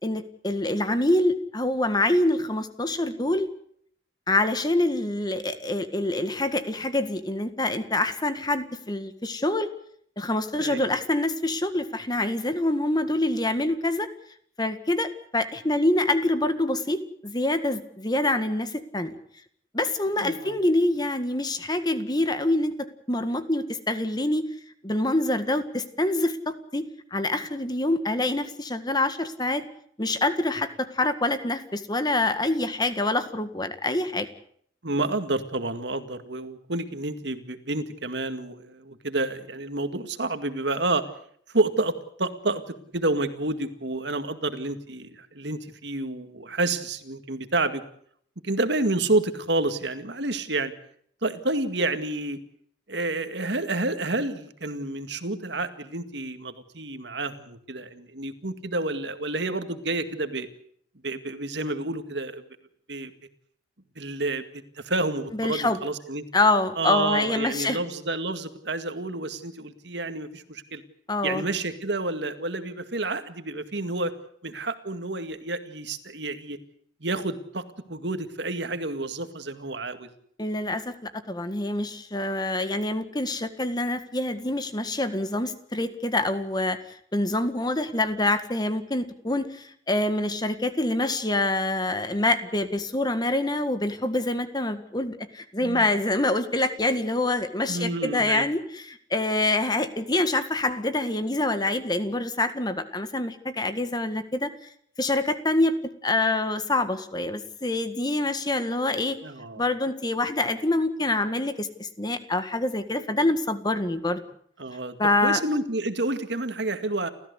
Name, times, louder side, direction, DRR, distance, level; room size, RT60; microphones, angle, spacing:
voice 1, 0.0-3.5 4.3-9.7 10.2-14.1 14.6-19.1 19.7-24.4 24.8-26.8 27.1-29.6 30.0-34.3 65.4-65.8 66.3-67.8 71.1-71.4 80.4-86.8 87.1-104.5 105.0-105.8 106.0-109.2 109.6-114.2 115.0-115.4, left 2 dB, 20° left, 10 dB, 1.7 m, -26 dB
voice 2, 20.2-20.6 34.8-41.1 41.5-47.8 48.4-50.7 51.2-52.4 52.9-60.5 61.0-62.4 62.9-63.1 64.0-66.2 66.8-70.8 71.2-74.1 74.4-76.6 77.0-80.1 95.6-95.9 97.7-98.5 109.2-109.6 114.6-115.0 115.2-117.1, right 2 dB, 65° right, 9 dB, 2.1 m, -29 dB
29.5 x 14.5 x 8.2 m, 0.65 s
head